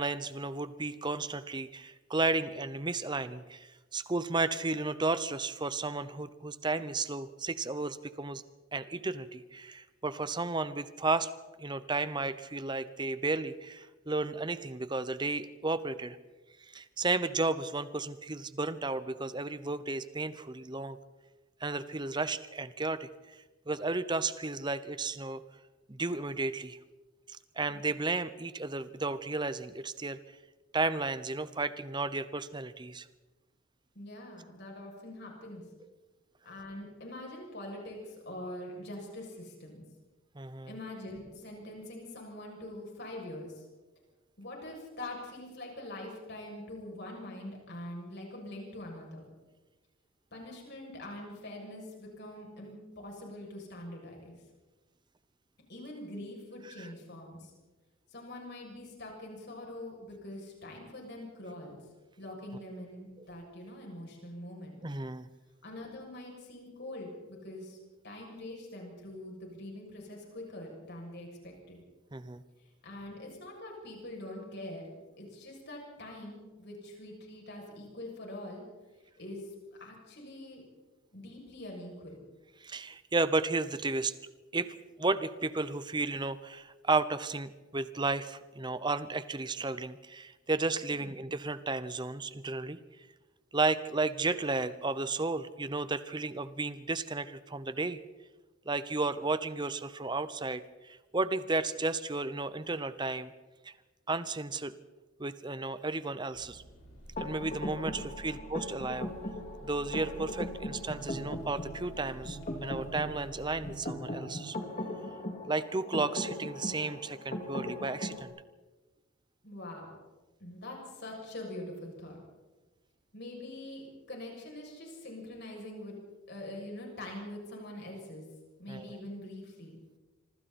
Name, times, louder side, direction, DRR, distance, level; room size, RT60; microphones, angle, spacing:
voice 1, 0.0-8.4 8.7-11.3 11.6-16.2 16.7-21.0 21.6-23.1 23.7-25.4 25.9-26.8 27.3-30.2 30.7-33.1 40.3-40.7 56.8-56.9 64.8-65.3 72.1-72.4 82.6-84.1 84.5-92.8 93.5-98.0 98.7-103.3 103.6-103.7 104.1-104.7 105.2-106.6 107.2-109.1 109.6-114.6 115.5-118.3 128.7-129.0, right 3 dB, 20° right, 14 dB, 0.8 m, -33 dB
voice 2, 34.0-35.6 36.4-39.8 40.6-43.7 44.4-49.3 50.3-54.4 55.7-57.5 58.1-61.8 62.2-64.8 65.6-67.8 68.0-71.8 72.6-74.9 75.2-78.7 79.2-79.5 79.8-80.6 81.1-82.2 90.9-91.3 107.9-108.3 119.4-119.9 120.4-122.2 123.1-126.0 126.3-128.2 128.6-129.8, left 1 dB, 50° left, -1 dB, 7.1 m, -44 dB
sound 1, 106.3-113.8, right 1 dB, 70° left, 7.8 m, -50 dB
sound 2, 107.2-118.2, left 1 dB, 35° left, 2.5 m, -39 dB
26.0 x 24.5 x 4.3 m, 1.2 s
head